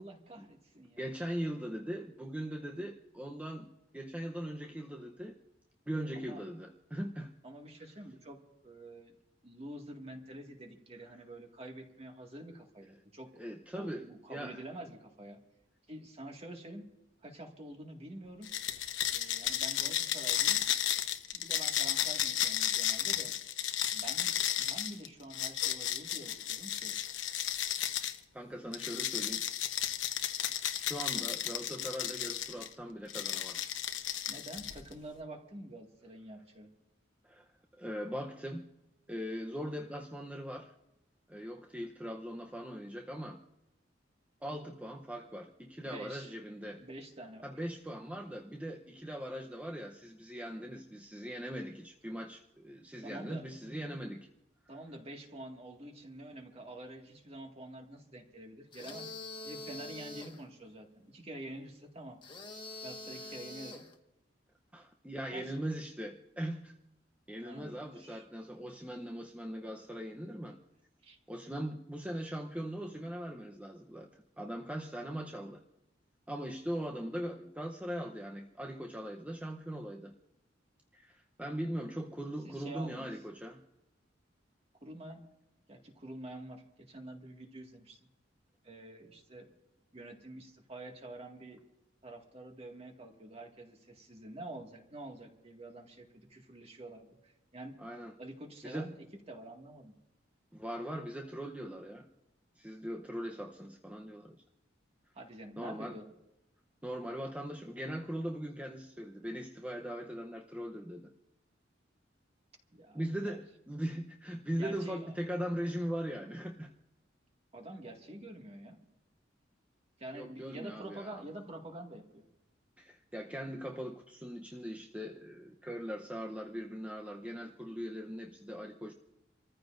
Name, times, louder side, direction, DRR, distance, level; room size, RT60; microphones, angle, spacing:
voice 1, 0.0-1.1 6.2-6.4 7.4-8.4 8.6-9.2 9.4-13.3 13.7-15.4 15.9-16.8 17.2-18.5 19.1-20.6 21.3-23.3 23.9-27.0 34.3-36.7 45.9-46.3 46.7-47.6 53.0-53.4 54.7-62.2 62.8-63.8 65.3-65.6 67.4-68.3 71.0-71.2 82.4-83.1 84.8-85.2 85.7-88.0 88.6-89.5 89.9-91.6 92.0-97.8 98.2-99.9 105.1-106.1 112.7-113.4 114.6-115.2 117.5-118.8 120.0-122.3, right 1 dB, 35° right, 2 dB, 2.0 m, -47 dB
voice 2, 1.0-3.7 3.9-5.4 5.9-7.3 13.4-14.6 28.3-29.4 30.8-33.7 37.2-37.5 37.8-38.7 39.1-40.7 41.3-43.4 44.4-46.8 47.4-54.3 64.7-66.7 67.3-70.6 71.3-74.1 74.4-75.6 76.3-80.1 80.9-83.6 97.8-98.2 98.6-98.9 100.5-102.1 102.6-104.4 105.6-106.0 106.8-111.1 112.9-116.7 120.1-121.2 122.8-128.9, equal, 5° right, 1 dB, 0.7 m, -40 dB
sound 1, 18.4-28.2 28.7-32.7 33.1-34.9, left 10 dB, 85° left, 1.0 m, -33 dB
sound 2, 58.7-60.4 62.2-63.9, left 2 dB, 25° left, 1.6 m, -45 dB
28.0 x 14.5 x 2.6 m, 0.90 s
head